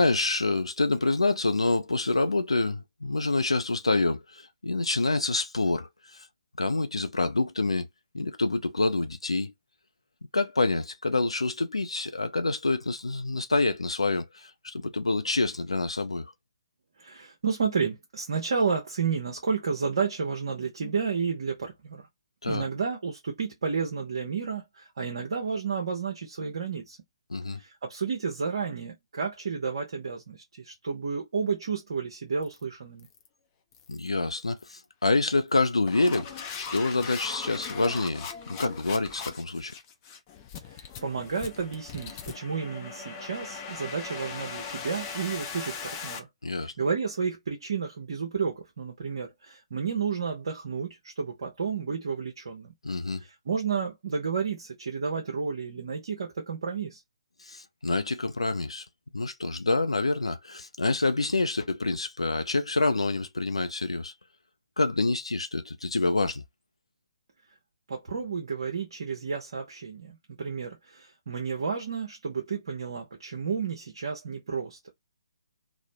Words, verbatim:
Знаешь, э, стыдно признаться, но после работы мы с женой часто устаем. И начинается спор, кому идти за продуктами или кто будет укладывать детей. Как понять, когда лучше уступить, а когда стоит нас- настоять на своем, чтобы это было честно для нас обоих? Ну смотри, сначала оцени, насколько задача важна для тебя и для партнера. Так, Иногда уступить полезно для мира, а иногда важно обозначить свои границы. мгм. Обсудите заранее, как чередовать обязанности, чтобы оба чувствовали себя услышанными. Ясно. А если каждый уверен, что его задача сейчас важнее? Ну как договориться в таком случае? Помогает объяснить, почему именно сейчас задача важна для тебя или услышать партнера. Ясно. Говори о своих причинах без упреков. Ну, например, «мне нужно отдохнуть, чтобы потом быть вовлеченным». Мгм. Можно договориться, чередовать роли или найти как-то компромисс. Найти компромисс. Ну что ж, да, наверное. А если объясняешь свои принципы, а человек все равно не воспринимает всерьез? Как донести, что это для тебя важно? Попробуй говорить через «я-сообщение». Например, «мне важно, чтобы ты поняла, почему мне сейчас непросто».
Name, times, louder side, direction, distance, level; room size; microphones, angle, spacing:
voice 1, 0.0-6.3 6.6-7.9 8.1-9.5 10.3-16.3 22.4-22.6 27.3-27.6 33.9-36.3 36.6-39.7 46.4-46.7 52.8-53.2 57.4-58.8 59.1-64.1 64.8-66.4, left 3 dB, 75° left, 0.4 m, -27 dB
voice 2, 17.0-22.1 22.4-27.0 27.6-33.1 40.7-46.3 46.6-52.7 53.2-57.0 67.9-74.9, right 5 dB, 55° right, 0.8 m, -31 dB
sound 1, 32.4-32.6 33.0-33.3 33.7-34.1 34.6-34.8 35.5-46.2, left 6 dB, 25° left, 0.5 m, -39 dB
3.0 x 2.0 x 2.6 m
figure-of-eight pair, 135°, 3 cm